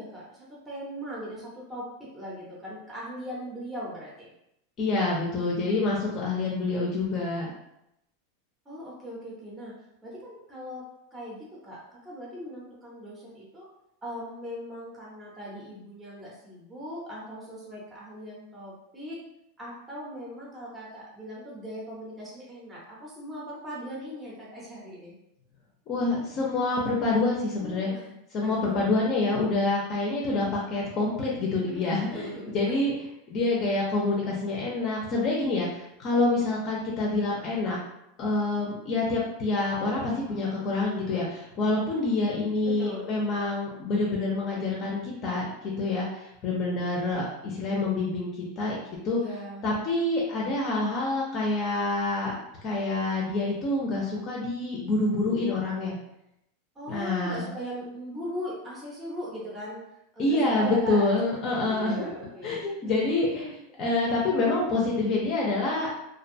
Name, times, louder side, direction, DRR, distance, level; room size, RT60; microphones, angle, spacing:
voice 1, 0.0-4.3 8.7-9.7 10.0-10.8 11.1-13.7 14.0-19.2 19.6-25.1 27.6-28.9 31.6-32.8 42.6-43.4 49.1-49.8 56.7-59.8 60.1-62.9, equal, 10° right, -6 dB, 0.7 m, -39 dB
voice 2, 4.8-7.5 25.9-27.9 28.3-37.8 38.2-48.3 48.6-52.3 52.6-55.9 56.9-57.5 60.2-61.9 62.4-63.5 63.8-65.9, left 2 dB, 35° left, -3 dB, 0.5 m, -27 dB
2.5 x 2.2 x 2.6 m, 0.82 s
supercardioid pair, 155°, 0 cm